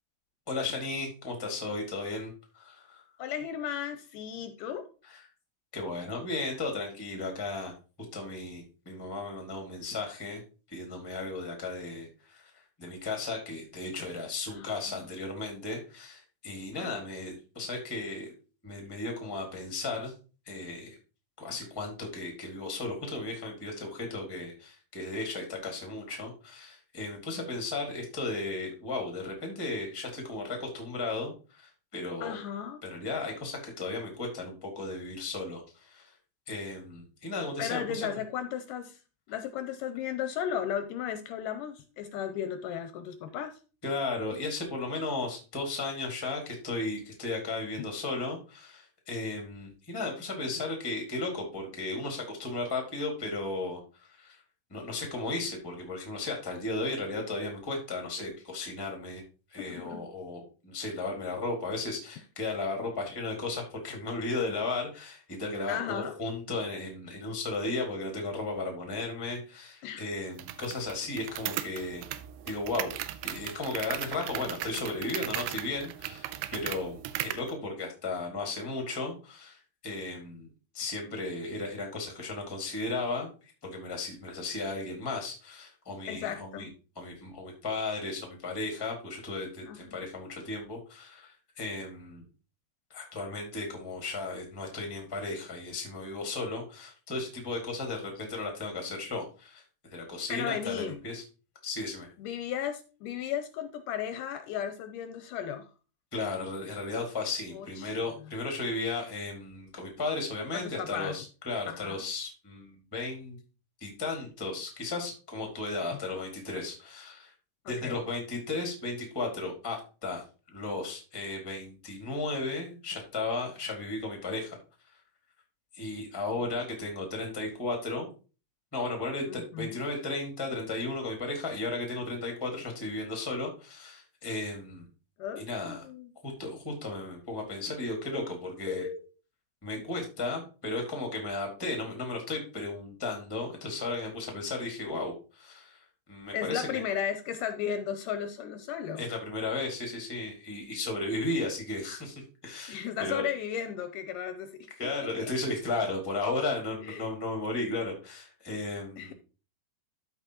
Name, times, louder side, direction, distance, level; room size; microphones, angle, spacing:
voice 1, 0.5-3.0 5.7-7.7 8.1-10.4 10.7-18.3 18.6-20.1 20.4-21.0 21.4-32.4 32.8-36.1 36.5-38.0 43.8-54.4 54.7-59.2 59.5-72.0 72.4-72.9 73.2-80.5 80.7-86.7 86.9-92.2 92.9-99.6 99.9-101.2 101.6-102.1 106.1-113.4 113.8-117.3 117.7-124.6 125.7-128.1 128.7-134.9 135.4-135.8 136.2-138.8 139.6-146.8 149.0-153.2 154.8-159.1, left 3 dB, 10° left, 1.0 m, -35 dB
voice 2, 3.2-4.9 14.5-15.1 16.7-16.9 32.2-32.8 37.6-39.0 39.3-43.6 47.8-47.9 59.6-60.0 65.7-66.2 69.8-70.2 86.1-86.7 89.6-90.0 100.3-101.0 102.2-105.7 107.5-107.9 110.5-111.2 111.7-112.1 115.9-116.0 117.7-118.0 129.3-129.8 135.2-136.1 138.6-139.1 139.8-139.9 146.3-149.1 152.7-155.3 156.8-157.1 159.0-159.1, left 9 dB, 80° left, 2.0 m, -35 dB
sound 1, 70.4-77.5, right 13 dB, 90° right, 2.4 m, -37 dB
13.5 x 4.7 x 2.9 m
omnidirectional pair, 4.0 m